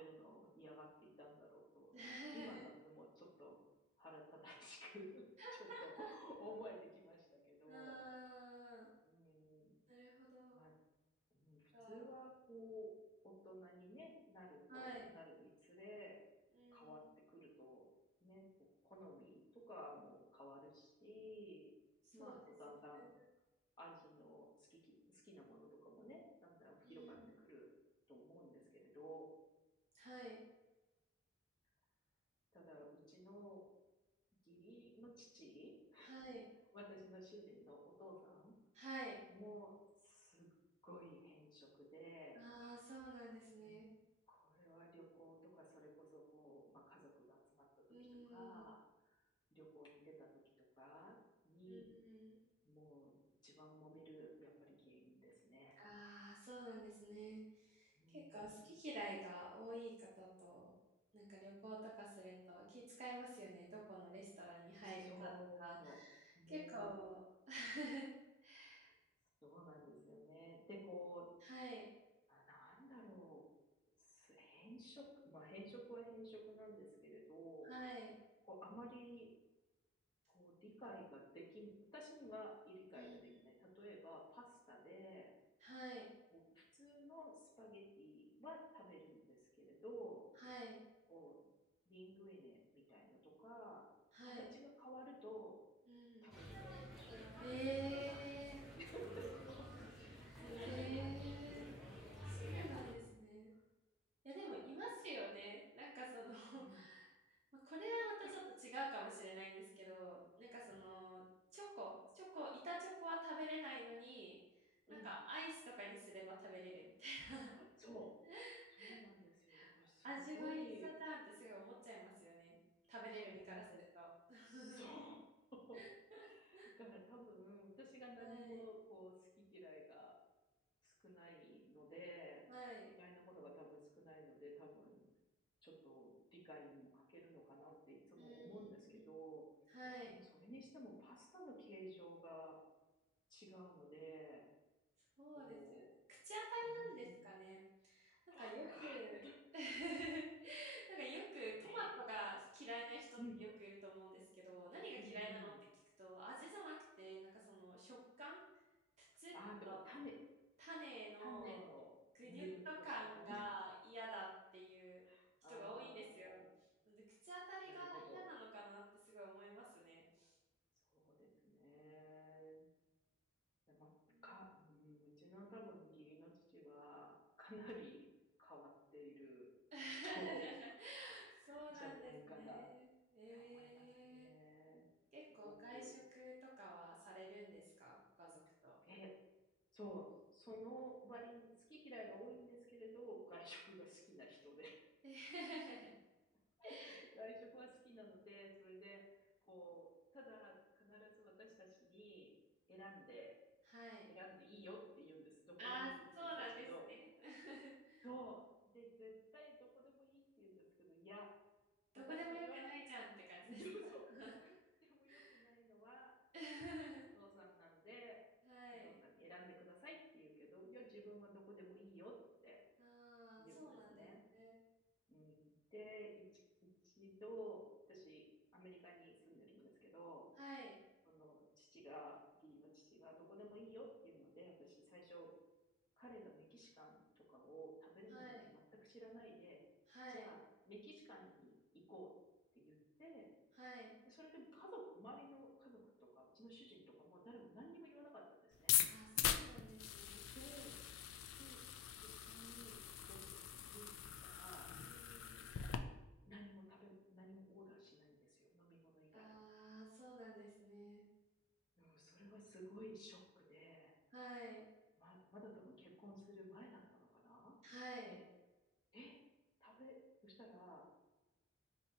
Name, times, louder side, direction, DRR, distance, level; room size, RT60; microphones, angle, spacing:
voice 1, 0.0-1.9 2.3-3.6 4.0-5.2 5.6-8.0 9.0-9.8 10.5-10.7 11.3-12.9 13.2-16.2 16.7-17.0 17.3-17.9 18.2-18.5 18.8-21.7 22.1-23.1 23.8-27.7 28.1-29.3 32.5-33.6 34.4-36.1 36.7-38.5 39.3-39.7 40.0-40.5 40.8-42.4 43.6-43.8 44.3-47.7 48.2-48.8 49.1-49.2 49.5-50.3 50.6-51.2 51.4-51.9 52.6-53.1 53.4-55.8 58.0-58.7 65.0-66.0 66.3-66.9 68.8-68.9 69.4-71.3 72.3-73.4 74.1-77.7 78.4-79.3 80.3-85.3 86.3-90.2 91.1-91.3 91.9-93.9 94.2-95.6 96.2-96.8 97.3-97.6 97.9-98.0 98.8-101.9 104.3-104.4 104.8-104.9 106.5-106.9 108.2-108.4 114.9-115.1 117.5-118.1 118.8-120.9 123.2-123.8 124.4-125.2 125.5-125.8 126.2-129.1 129.5-130.1 130.8-132.5 132.9-135.0 135.6-139.5 139.8-142.6 143.3-144.4 145.3-145.9 146.7-147.2 148.1-149.3 151.6-151.9 153.2-153.4 155.0-155.6 159.3-160.1 161.2-161.9 162.2-163.4 165.0-166.5 167.7-168.2 170.9-172.7 173.7-173.9 174.2-178.1 178.4-179.5 179.9-180.4 181.1-182.6 183.3-184.9 185.4-185.9 188.8-189.1 189.7-194.9 196.6-199.0 199.4-202.3 202.7-203.3 204.1-206.9 208.0-208.4 208.7-211.3 212.1-212.7 213.5-214.5 214.8-216.1 217.1-218.2 218.8-222.1 222.4-222.6 223.3-224.2 225.1-226.1 226.8-228.2 228.5-230.3 231.0-235.3 236.0-237.0 237.3-239.6 240.1-241.5 241.9-242.1 242.5-243.3 244.0-248.8 250.3-250.8 251.4-251.6 252.0-253.9 254.2-254.7 256.2-259.3 261.8-263.9 265.0-267.6 268.0-268.2 268.9-269.2 269.6-270.0 270.2-270.8, equal, 25° left, -5 dB, 1.1 m, -56 dB
voice 2, 1.9-2.6 5.4-6.1 7.7-8.9 9.9-10.6 11.7-12.0 14.7-15.1 16.5-17.1 22.2-22.4 23.0-23.2 26.8-27.3 29.9-30.4 36.0-36.4 38.7-39.2 42.3-43.9 47.9-48.7 51.7-52.4 55.8-60.7 61.1-65.3 65.6-67.2 67.5-68.1 68.4-68.9 71.4-71.9 77.6-78.1 82.9-83.3 85.6-86.1 90.4-90.8 94.1-94.5 95.9-96.3 97.4-98.6 100.6-101.7 102.2-103.5 104.2-107.4 107.6-108.3 108.6-111.2 111.5-114.4 114.9-117.5 117.9-118.0 118.3-119.0 119.5-119.7 120.0-122.6 122.9-124.8 125.7-126.7 128.2-128.6 132.5-132.9 138.2-139.0 139.7-140.2 145.2-145.8 146.2-147.6 147.8-149.2 149.5-155.5 156.0-158.4 159.2-159.3 159.6-159.8 160.6-161.6 162.2-165.1 165.5-166.4 166.9-170.3 174.1-174.2 179.7-182.9 183.1-184.3 185.1-188.7 195.0-195.9 196.6-197.0 203.7-204.1 205.6-208.0 211.9-213.6 214.1-214.3 215.1-215.5 216.3-217.0 218.4-219.0 222.8-224.5 230.4-230.8 238.1-238.5 239.9-240.3 243.5-243.9 248.8-250.2 254.8-255.4 259.1-261.0 264.1-264.7 267.6-268.1, right 1 dB, 35° right, -4 dB, 0.6 m, -51 dB
sound 1, 96.3-102.9, equal, ahead, 0.6 m, -51 dB
sound 2, 248.6-255.8, left 10 dB, 90° left, 0.3 m, -42 dB
5.5 x 3.0 x 2.6 m, 1.0 s
head